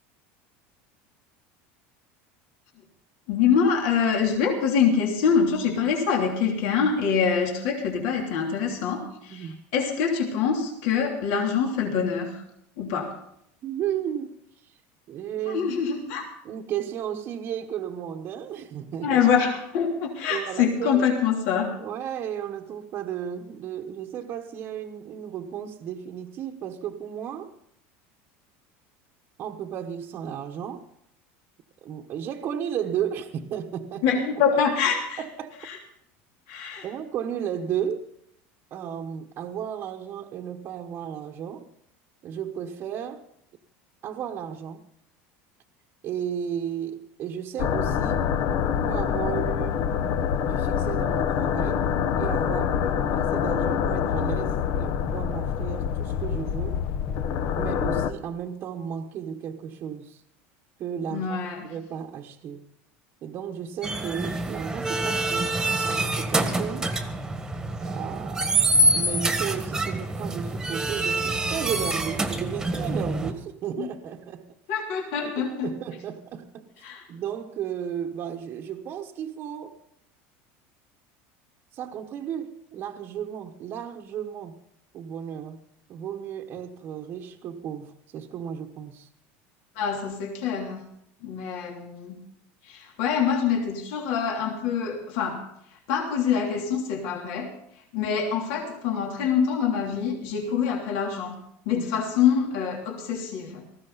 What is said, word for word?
Dis-moi, euh, je voulais te poser une question. L'autre jour, j'ai parlé ça avec quelqu'un et euh, je trouvais que le débat était intéressant. Est-ce que tu penses que l'argent fait le bonheur ou pas? Une, une question aussi vieille que le monde, hein? Et voilà, Et à c'est laquelle, complètement ça. ouais, on ne trouve pas de, de- je ne sais pas s'il y a une, une réponse définitive, parce que pour moi, on ne peut pas vivre sans l'argent. J'ai connu les deux. Mais J'ai connu les deux. Euh, avoir l'argent et ne pas avoir l'argent. Je préfère avoir l'argent. Et, et je sais aussi, pour avoir eu du succès dans mon travail et avoir assez d'argent pour être à l'aise et pouvoir m'offrir tout ce que je veux, mais aussi en même temps manquer de quelque chose que l'argent ne ouais. pourrait pas acheter. Et donc, je sais que l'argent, c'est facile, c'est facile, euh, mais je sais aussi que des fois, je suis posée, je suis très énervée, je deviens très nerveuse. Donc, euh, bah, je, je pense qu'il faut, ça contribue largement, largement au bonheur. Vaut mieux être riche que pauvre. C'est ce que moi je pense. Ah, ça c'est clair. Mais euh, ouais, moi je m'étais toujours euh, un peu, enfin, pas posé la question, c'est pas vrai. Mais en fait, pendant très longtemps dans ma vie, j'ai couru après l'argent, mais de façon euh, obsessive.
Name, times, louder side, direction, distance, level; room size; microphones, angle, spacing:
voice 1, 3.3-12.4 12.8-13.1 15.5-16.3 19.0-21.7 34.0-35.2 35.6-35.8 36.5-36.9 61.1-61.7 73.8-73.9 74.7-75.7 76.8-77.0 89.7-90.8 91.2-92.2 92.6-95.4 95.9-97.5 97.9-101.4 101.6-103.6, left 7 dB, 65° left, 3.1 m, -25 dB
voice 2, 9.3-9.6 13.6-14.8 15.1-15.8 16.4-19.2 20.3-21.0 21.8-27.5 29.4-30.8 31.8-34.2 35.2-35.6 36.8-38.1 38.7-41.7 42.2-43.2 44.0-44.8 46.0-48.3 48.8-49.8 50.4-51.9 52.2-56.8 57.5-60.2 60.8-61.4 61.6-62.7 63.2-65.5 65.8-66.9 67.8-68.6 68.9-74.5 75.4-79.8 81.7-84.6 84.9-85.6 85.9-89.1 101.7-102.0, right 9 dB, 40° right, 1.1 m, -34 dB
sound 1, 47.6-58.1, left 8 dB, 50° left, 1.0 m, -26 dB
sound 2, 63.8-73.3, right 1 dB, 10° right, 1.5 m, -26 dB
18.5 x 15.0 x 4.0 m
supercardioid pair, 145°, 6 cm